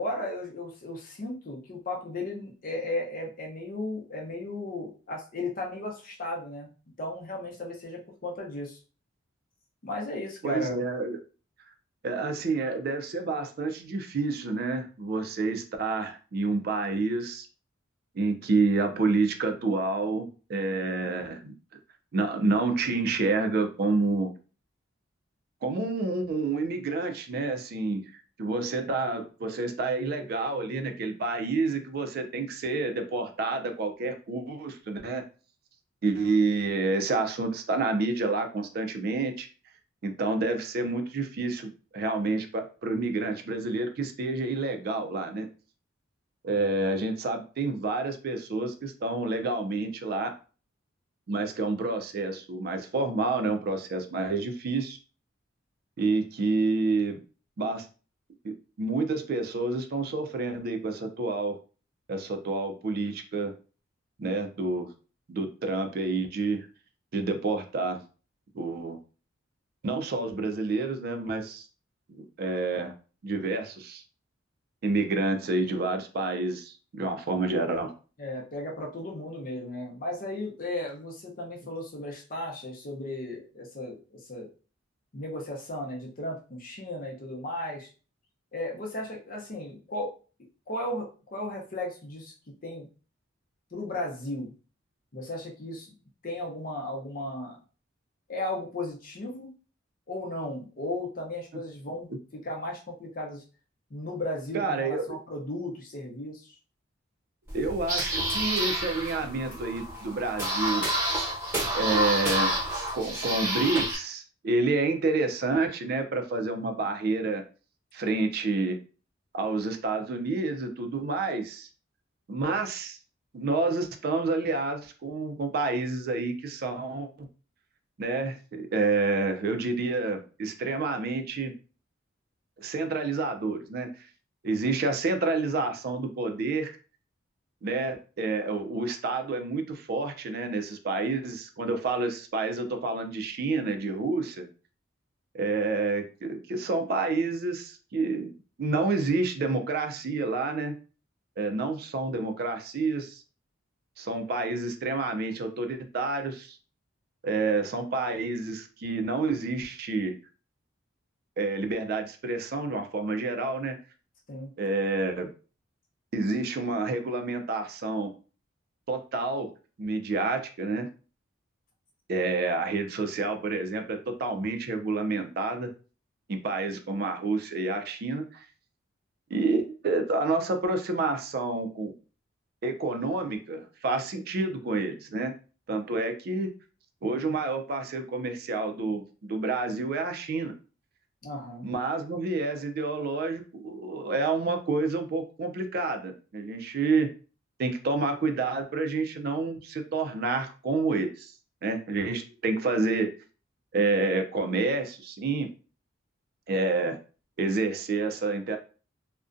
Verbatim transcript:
Agora eu, eu, eu sinto que o papo dele é, é, é, é meio, é meio. Ele tá meio assustado, né? Então, realmente, talvez seja por conta disso. Mas é isso, cara. Pois é. É, assim, é, deve ser bastante difícil, né? Você estar em um país em que a política atual é, não, não te enxerga como, como um, um imigrante, né? Assim, que você, tá, você está ilegal ali naquele país e que você tem que ser deportado a qualquer custo, né? E esse assunto está na mídia lá constantemente. Então, deve ser muito difícil, realmente, para o imigrante brasileiro que esteja ilegal lá, né? É, a gente sabe que tem várias pessoas que estão legalmente lá, mas que é um processo mais formal, né? Um processo mais difícil e que basta, muitas pessoas estão sofrendo aí com essa atual, essa atual política, né? Do, do Trump aí de, de deportar o... não só os brasileiros, né, mas é, diversos imigrantes aí de vários países, de uma forma geral. É, pega para todo mundo mesmo, né? Mas aí é, você também falou sobre as taxas, sobre essa, essa negociação, né, de Trump com China e tudo mais. É, você acha, assim, qual, qual, é o, qual é o reflexo disso que tem para o Brasil? Você acha que isso tem alguma, alguma... é algo positivo? Ou não? Ou também as coisas vão ficar mais complicadas no Brasil, cara, em relação eu, a produtos, serviços? Eu acho que esse alinhamento aí do Brasil é, com, com o BRICS, ele é interessante, né, para fazer uma barreira frente aos Estados Unidos e tudo mais, mas nós estamos aliados com, com países aí que são... né, é, eu diria, extremamente centralizadores, né? Existe a centralização do poder, né? É, o, o Estado é muito forte, né, nesses países. Quando eu falo esses países, eu estou falando de China, de Rússia, é, que, que são países que não existe democracia lá, né? É, não são democracias, são países extremamente autoritários. É, são países que não existe é, liberdade de expressão de uma forma geral, né? É, existe uma regulamentação total midiática, né? É, a rede social, por exemplo, é totalmente regulamentada em países como a Rússia e a China. E a nossa aproximação econômica faz sentido com eles, né? Tanto é que hoje o maior parceiro comercial do, do Brasil é a China. Uhum. Mas no viés ideológico é uma coisa um pouco complicada. A gente tem que tomar cuidado para a gente não se tornar como eles, né? A gente tem que fazer é, comércio, sim, é, exercer essa,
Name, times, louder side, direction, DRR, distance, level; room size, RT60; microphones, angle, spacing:
voice 1, 0.0-6.7 7.0-8.8 9.8-10.8 78.2-84.5 85.1-87.9 88.5-90.1 90.7-92.3 92.6-92.9 93.7-94.5 95.1-95.9 96.2-97.6 98.3-99.5 100.1-102.1 102.4-103.4 103.9-106.6 164.3-164.5 191.2-191.7, left 1 dB, 45° left, 0 dB, 0.6 m, -35 dB
voice 2, 10.4-11.2 12.0-17.5 18.1-21.6 22.1-24.3 25.6-35.2 36.0-39.5 40.0-45.5 46.4-50.3 51.3-55.0 56.0-57.2 57.6-57.9 58.4-61.6 62.1-63.5 64.2-64.9 65.3-66.7 67.1-68.0 68.5-69.0 69.8-71.7 72.1-72.9 73.2-74.0 74.8-77.9 104.5-105.2 107.5-110.9 111.7-112.5 112.9-117.4 117.9-118.8 119.3-121.7 122.3-123.0 123.3-127.3 128.0-131.5 132.6-134.1 134.4-136.8 137.6-144.5 145.3-148.3 148.6-150.7 151.4-153.2 154.0-156.6 157.2-160.1 161.4-163.8 164.6-165.3 166.1-168.1 168.9-169.5 169.8-170.9 172.1-175.7 176.3-178.5 179.3-181.9 182.6-185.3 185.7-186.5 187.0-190.5 191.6-197.1 197.6-201.3 201.6-203.1 203.7-205.5 206.5-207.0 207.4-208.6, right 3 dB, 50° right, 6 dB, 0.4 m, -29 dB
sound 1, 107.5-114.0, right 1 dB, 10° right, 1.0 m, -29 dB
2.4 x 2.1 x 2.4 m, 0.36 s
head